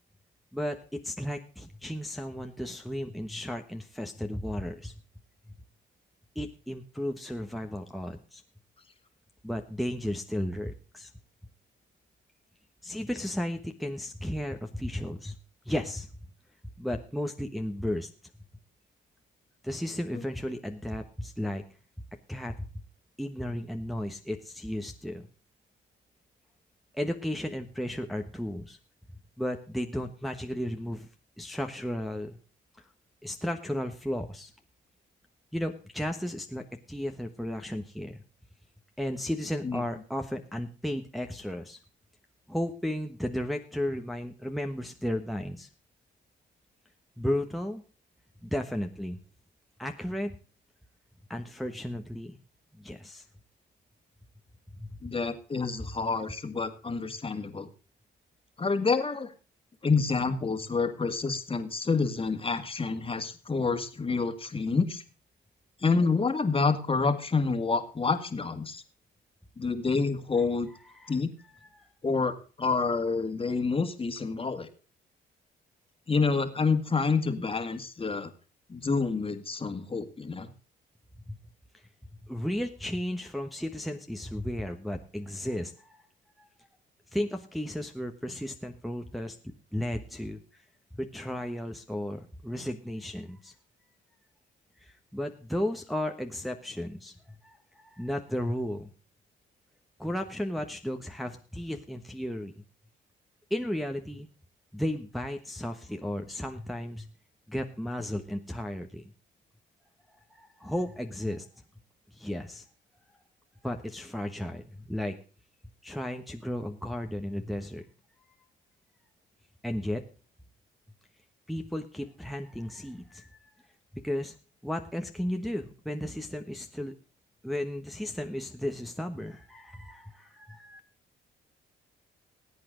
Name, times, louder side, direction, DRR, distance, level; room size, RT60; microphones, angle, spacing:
voice 1, 0.5-4.9 6.3-8.4 9.4-11.1 12.8-15.3 15.6-16.1 16.8-18.1 19.6-21.6 22.3-22.7 23.2-25.3 26.9-28.8 29.4-31.1 31.4-32.4 32.8-32.9 33.2-34.5 35.5-38.2 39.0-41.8 42.5-45.7 47.2-47.8 48.4-49.2 49.8-50.4 51.3-52.4 52.7-53.2 54.8-54.9 70.9-71.1 71.6-71.9 81.3-81.4 81.7-81.8 82.2-86.0 86.4-86.5 87.1-89.4 89.7-90.4 91.0-93.5 94.8-98.9 100.0-102.6 103.5-104.3 104.7-107.1 107.5-109.0 110.3-111.5 112.1-112.6 113.6-115.2 115.8-117.8 119.6-120.0 121.5-123.5 124.0-124.3 124.6-126.9 127.4-130.8, left 1 dB, ahead, 3 dB, 1.2 m, -34 dB
voice 2, 55.0-57.7 58.6-59.3 59.8-65.0 65.8-68.8 69.6-70.7 71.1-71.3 72.0-74.7 76.1-78.3 78.7-80.5, left 4 dB, 25° left, 7 dB, 2.1 m, -28 dB
19.0 x 8.7 x 3.8 m, 0.37 s
cardioid pair, 90°, 20 cm